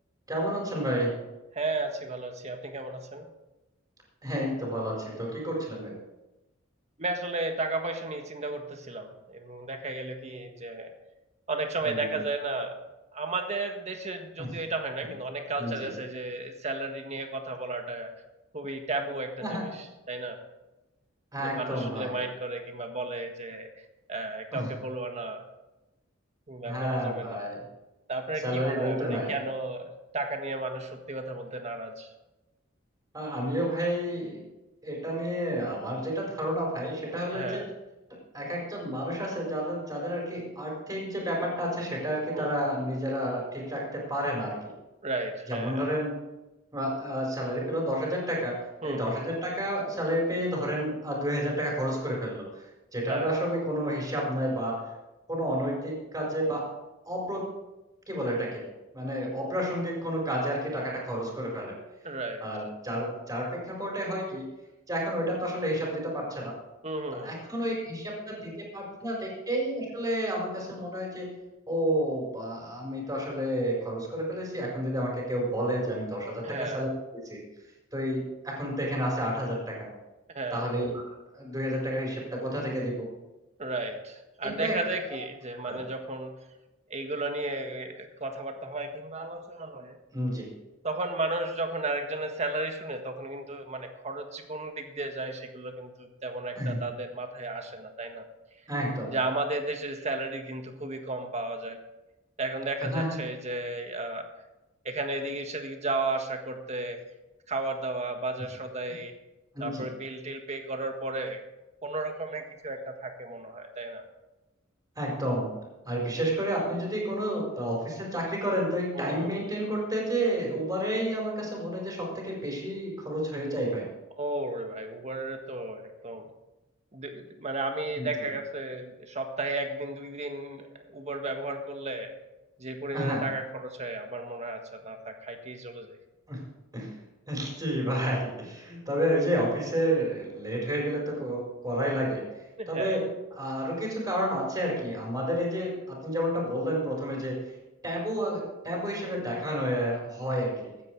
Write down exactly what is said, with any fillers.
কেমন আছেন ভাই? হ্যাঁ, আছি ভালো আছি। আপনি কেমন আছেন? হ্যাঁ, এই তো ভালো আছি। তো কি করছিলেন ভাই? আমি আসলে টাকা-পয়সা নিয়ে চিন্তা করতেছিলাম এবং দেখা গেল কি যে অনেক সময় দেখা হুম, যায় না আমাদের দেশে যদিও এটা হয় না কিন্তু অনেক কালচার জি। আছে যে সেলারি নিয়ে কথা বলাটা খুবই ট্যাবু একটা হ্যাঁ, জিনিস। তাই না? যে মানুষ একদম শুনলে ভাই। মাইন্ড করে কিংবা বলে যে অ্যা কাউকে বলবা না কিংবা বলা হ্যাঁ, যাবে না। ভাই। তা আপনার কি সেলারি মনে হয় বলতে মানে নাই। কেন টাকা নিয়ে মানুষ সত্যি কথা বলতে নারাজ? আ আমিও ভাই এটা নিয়ে আমার যেটা ধারণা ভাই সেটা হলো যে হ্যাঁ, একেকজন মানুষ আছে যাদের যাদের আরকি আর্থিক যে ব্যাপারটা আছে সেটা আরকি হুম, তারা নিজেরা ঠিক রাখতে পারে না আরকি। রাইট। হ্যাঁ, যেমন হ্যাঁ। ধরেন আ আ সেলারি পেল ৳দশ হাজার এই হুম, হুম। ৳দশ হাজার সেলারি পেয়ে ধরেন আ ৳দুই হাজার খরচ করে ফেলল। যেটার হ্যাঁ, আসলে কোনো হিসাব নাই বা কোনো অনৈতিক কাজে বা অপ্র কি বলে এটাকে? মানে অপ্রাসঙ্গিক কোনো কাজে আরকি টাকাটা খরচ করে ফেলে। রাইট। আর যার যার প্রেক্ষাপটে হয় কি? যে এখন ওইটা তো আসলে হিসাব দিতে পারছে না। হুম, তো হুম, হুম। এখন ওই হিসাবটা দিতে পারছে না দেখেই আসলে আমার কাছে মনে হয় যে, ও বা আমি তো আসলে খরচ করে ফেলেছি। এখন যদি আমাকে কেউ বলে যে আমি ৳দশ হাজার হ্যাঁ, সেলারি পেয়েছি। তো এই এখন তো এখানে আছে ৳আট হাজার হ্যাঁ, তাহলে এবার ৳দুই হাজার র হিসেবটা কোথা থেকে দিব? রাইট। আর এটা দেখা একটা যায় কি যে মানে যখন এইগুলো নিয়ে কথাবার্তা হয় কিংবা আলোচনা হয়, উম জি। তখন মানুষ যখন আরেকজনের সেলারি শুনে তখন কিন্তু মানে খরচ কোন দিক দিয়ে যায় সেগুলো কিন্তু তেমন একটা তাদের মাথায় আসে না, তাই না? একদম। যে আমাদের দেশের সেলারি কিন্তু খুবই কম পাওয়া যায়। এখন দেখা হ্যাঁ, যাচ্ছে যে আ এখানে এদিকে সেদিকে যাওয়া আসা করতে, খাওয়া-দাওয়া, বাজার-সদাই, জি। তারপরে বিল-টিল পে করার পরে কোন রকমে কিছু একটা থাকে মনে হয়, তাই না? একদম। আর বিশেষ করে আপনি যদি কোনো আ অফিসে চাকরি করেন তো এই হুম, টাইম হুম। মেইনটেইন করতে যেয়ে Uber এই আমার কাছে মনে হয় যে সবথেকে বেশি খরচ হয়ে যায় ভাই। ওরে ভাই! Uber এর তো একদম দে মানে আমি জি। দেখা গেছে সপ্তাহে এক দিন দুই দিন Uber ব্যবহার করলে যে পরিমাণে হ্যাঁ। টাকা খরচ হয় আমার মনে হয় আচ্ছা না থাক খাইটেই চলে যাই। জি ভাই। তবে ওই যে অফিসে লেট হয়ে গেলে তো ক করাই লাগে। তবে হ্যাঁ, আরো কিছু কারণ আছে আরকি। আমাদের এই যে আপনি যেমনটা বললেন প্রথম এ যে ট্যাবু আ ট্যাবু হিসেবে দেখানো হয় হয় আরকি।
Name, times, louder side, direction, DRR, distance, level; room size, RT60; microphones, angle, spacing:
voice 1, 0.3-1.1 4.2-6.0 11.8-12.1 14.4-14.6 15.6-15.9 19.4-19.7 21.3-22.2 24.5-24.7 26.6-27.6 28.4-29.4 33.1-34.4 34.8-37.6 38.3-44.5 45.5-46.1 46.7-52.5 52.9-54.8 55.3-56.7 57.1-57.5 58.1-58.6 58.9-61.7 62.4-64.5 64.9-66.5 67.2-71.3 71.7-76.9 77.2-77.4 77.9-79.9 80.5-81.0 81.3-83.1 84.4-84.8 85.6-85.8 90.1-90.5 96.5-96.8 98.7-99.1 102.8-103.2 109.5-109.8 115.0-115.5 115.8-123.8 127.9-128.1 132.9-133.2 136.3-136.4 136.7-136.9 137.3-142.2 142.7-143.1 143.3-147.4 147.8-150.7, equal, 20° right, -2 dB, 4.7 m, -30 dB
voice 2, 1.5-3.3 7.0-10.9 11.5-12.8 13.1-18.1 18.5-20.4 21.4-23.7 24.1-25.4 26.5-27.5 28.1-32.1 37.3-37.7 42.3-42.6 45.0-45.8 48.8-49.2 53.1-53.3 62.0-62.4 66.8-67.4 76.4-76.8 80.3-80.6 83.6-86.3 86.9-90.0 90.8-98.2 99.1-101.8 102.4-104.3 104.8-107.0 107.5-109.1 109.6-111.4 111.8-114.1 118.9-119.3 124.2-126.3 126.9-132.1 132.6-136.0 142.6-143.0, right 2 dB, 35° right, 5 dB, 1.6 m, -34 dB
15.5 x 9.7 x 4.7 m, 1.0 s
head